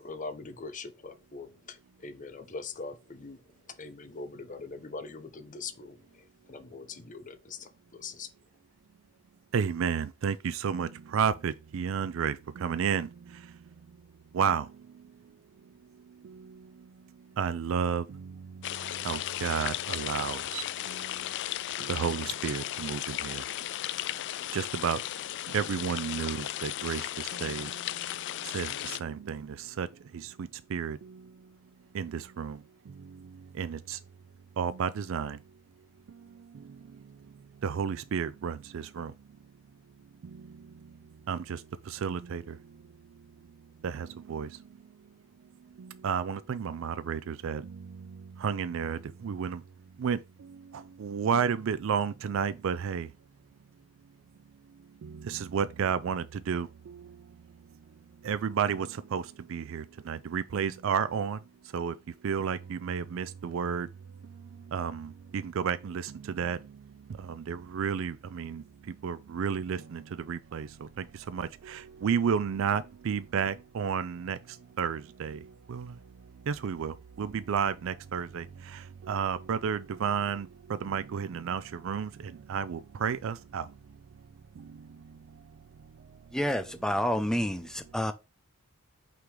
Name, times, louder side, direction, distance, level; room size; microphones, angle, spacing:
voice 1, 0.0-1.5 2.0-3.4 3.8-5.9 6.5-7.6 7.9-8.3, left 4 dB, 35° left, 0.8 m, -41 dB
voice 2, 9.5-13.1 14.3-14.7 17.4-18.0 19.0-20.6 21.8-23.4 24.5-25.0 25.5-27.0 27.4-27.7 28.5-28.7 29.0-29.5 29.8-29.9 30.2-30.3 30.7-31.0 31.9-32.6 33.6-34.0 34.6-35.4 37.6-39.1 41.3-41.6 41.9-42.4 43.8-44.5 46.0-47.6 48.4-49.6 50.0-50.2 51.0-53.1 55.2-56.7 58.2-59.2 59.5-61.4 61.7-61.9 62.2-63.9 64.7-66.6 67.5-68.6 69.0-70.0 70.3-70.7 71.3-74.4 74.8-75.4 75.7-75.9 76.5-78.4 79.1-82.1 82.5-83.6, right 7 dB, 65° right, 0.4 m, -31 dB
sound 1, 18.6-29.0, left 13 dB, 55° left, 0.3 m, -35 dB
voice 3, 86.3-88.1, equal, 5° left, 0.6 m, -29 dB
5.8 x 3.8 x 4.8 m
head